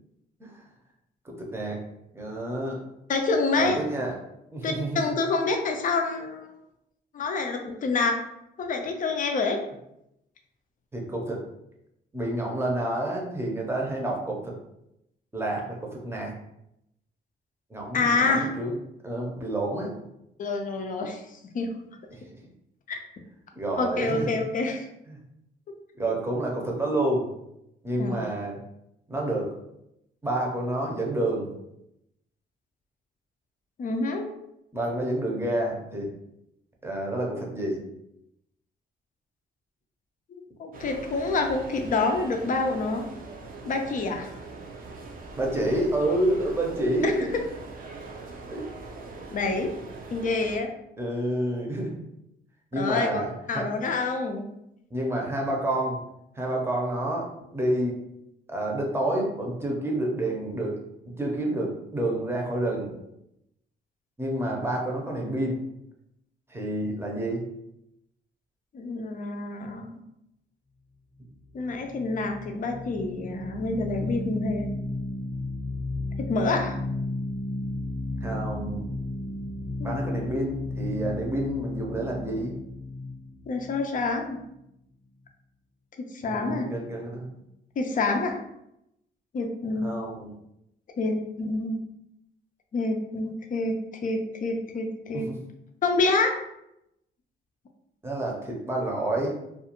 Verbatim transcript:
Cục thịt nạc, ờ. Cái chừng Ngon đấy. đấy nha. Tôi từng tôi không biết tại sao nó lại là cục thịt nạc. Không giải thích cho nghe với. Thì cục thịt bị ngọng lên á, thì người ta hay đọc cục thịt lạc là cục thịt nạc. Ngọng ngọng À, kiểu ờ, bị lộn á. rồi rồi rồi. Ok Rồi, ok ok. rồi cũng là cục thịt đó luôn. Ừ. Nhưng mà nó được ba của nó dẫn đường, Ừ hứ. ba của nó dẫn đường ra thì à, nó là cục thịt gì? Cục thịt cũng là cục thịt đó là được ba của nó. Ba chỉ à? Ba chỉ, ừ, ba chỉ. Đấy, ghê á. Ừ. Nhưng Rồi, có mà nào nữa không? nhưng mà hai ba con hai ba con nó đi à, đến tối vẫn chưa kiếm được đèn được chưa kiếm được đường ra khỏi rừng, nhưng mà ba của nó có đèn pin thì là gì? À, nãy thịt nạc, thịt ba chỉ, à, bây giờ đèn pin thế. Thịt mỡ à? Không, ba nó có đèn pin thì à, đèn pin mình dùng để làm gì? Để soi sáng. Thịt Ừ, sáng à? gần gần rồi đó. Thịt sáng à? Thịt Không. thịt thịt thịt thịt thịt thịt thịt. Không biết. Đó là thịt ba rọi.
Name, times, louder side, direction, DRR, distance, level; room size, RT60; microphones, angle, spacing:
voice 1, 1.2-1.8 2.1-2.8 3.6-4.2 4.5-5.2 10.9-11.4 12.1-14.6 15.3-16.3 17.7-18.8 19.0-19.9 22.1-22.3 23.5-24.4 25.1-25.2 26.0-27.3 27.8-28.6 29.1-29.5 30.2-31.5 34.7-36.1 36.8-37.8 45.4-47.3 48.5-48.7 51.0-52.0 52.7-53.7 54.9-56.0 56.3-57.3 57.5-58.0 58.5-60.8 61.0-63.0 64.2-65.6 66.5-67.4 78.2-78.8 79.8-82.6 86.2-87.4 89.8-90.3 95.1-95.4 98.0-99.4, right 1 dB, 10° right, -1 dB, 0.7 m, -29 dB
voice 2, 3.1-3.8 4.6-6.5 7.1-8.2 8.6-9.6 17.9-18.5 20.4-21.7 22.9-23.0 23.8-24.9 28.0-28.2 33.8-34.3 40.6-43.0 43.6-44.3 47.0-47.1 49.3-49.7 50.1-50.7 52.8-54.4 68.7-70.0 71.5-74.7 76.2-76.8 79.8-80.0 83.5-84.4 86.0-86.7 87.8-88.4 89.3-90.0 91.0-91.8 92.7-95.3 95.8-96.4, left 3 dB, 40° left, 4 dB, 0.5 m, -27 dB
sound 1, 40.7-50.6, right 3 dB, 45° right, 0.5 m, -42 dB
sound 2, 71.4-84.7, left 2 dB, 15° left, 1.0 m, -34 dB
2.4 x 2.3 x 2.9 m, 0.83 s
cardioid pair, 90°, 20 cm